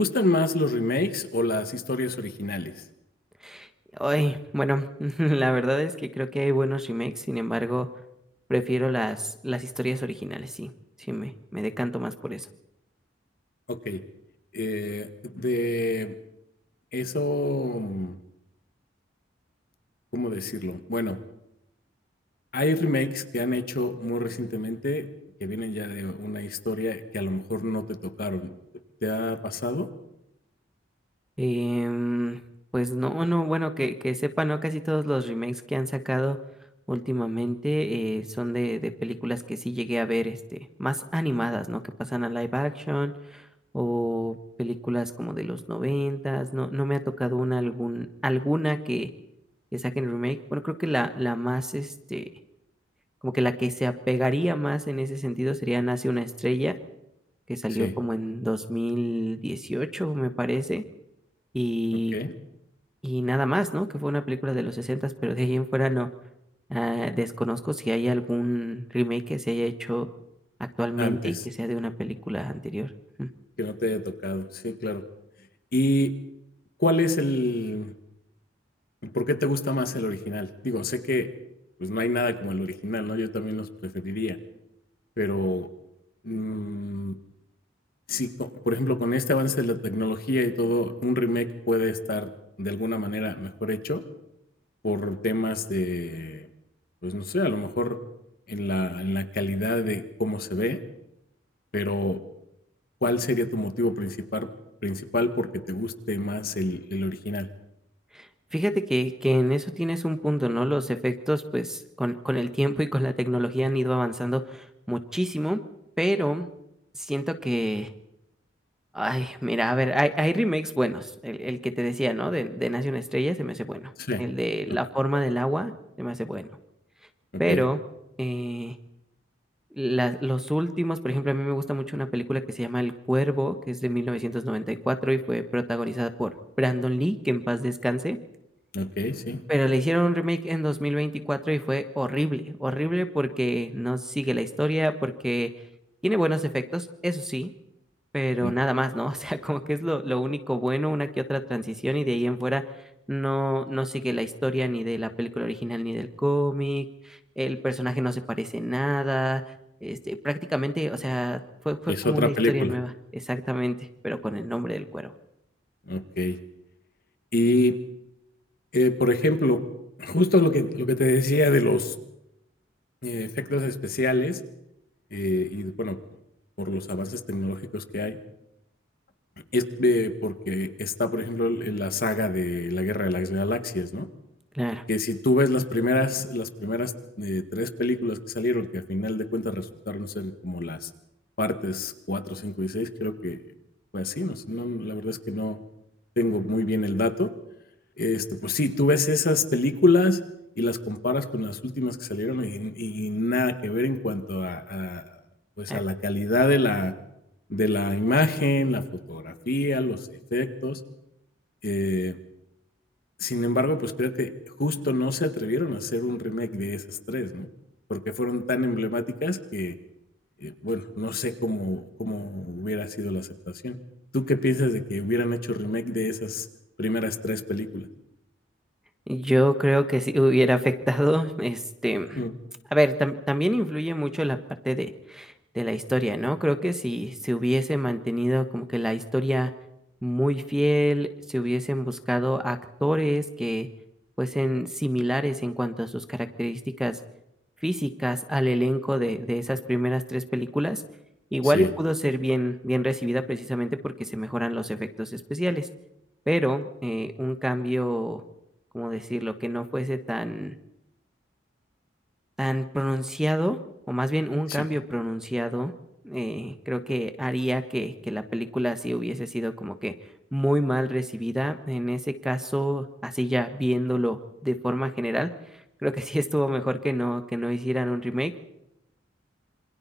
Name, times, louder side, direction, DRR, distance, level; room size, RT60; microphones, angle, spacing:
voice 1, 0.0-2.7 13.7-14.0 14.5-15.1 15.3-16.1 16.9-18.2 20.1-21.2 22.5-25.1 25.4-28.5 29.0-29.9 57.8-57.9 61.9-62.3 71.0-71.4 73.6-75.0 75.7-76.1 76.8-77.9 79.0-81.3 81.8-84.4 85.2-85.7 86.2-87.2 88.1-92.3 92.6-94.0 94.8-96.5 97.0-98.0 98.5-100.8 101.7-102.2 103.0-104.5 104.8-107.5 124.0-124.2 127.3-127.7 138.7-139.4 148.4-148.5 161.9-162.7 165.9-166.4 167.3-167.8 168.7-169.6 170.0-172.0 173.0-174.4 175.1-176.0 176.6-178.2 179.5-184.1 184.9-190.9 191.4-193.4 193.9-195.6 196.2-197.3 198.0-200.2 200.6-205.0 205.6-206.9 207.5-210.8 211.6-212.2 213.2-214.3 214.6-217.5 217.9-219.7 220.4-223.8 224.1-226.5 226.8-227.9 232.2-232.3 251.4-251.7, left 1 dB, 55° left, 9 dB, 1.9 m, -26 dB
voice 2, 3.9-7.9 8.5-10.7 11.1-12.5 31.4-32.4 32.7-36.4 36.9-40.4 40.8-43.4 43.7-49.1 49.7-52.3 53.2-56.8 57.5-60.8 61.5-62.2 63.0-66.1 66.7-70.1 70.8-72.9 73.2-73.3 108.1-115.6 116.0-116.5 117.0-117.9 118.9-123.8 124.2-125.7 126.0-126.5 127.4-127.8 128.2-128.7 129.7-136.3 136.6-138.2 139.5-145.5 146.0-147.5 148.1-152.6 153.1-159.4 159.8-161.4 161.6-163.8 164.0-165.1 184.5-184.8 205.7-205.8 229.1-232.2 232.7-234.4 234.6-239.5 240.0-243.7 244.2-247.0 247.6-250.8 251.3-255.7 256.3-258.2 258.7-260.5 262.4-263.6 263.9-265.7 266.0-269.9 270.3-275.3 275.8-278.4, equal, 5° right, 8 dB, 1.3 m, -27 dB
27.5 x 26.5 x 4.2 m, 0.81 s
head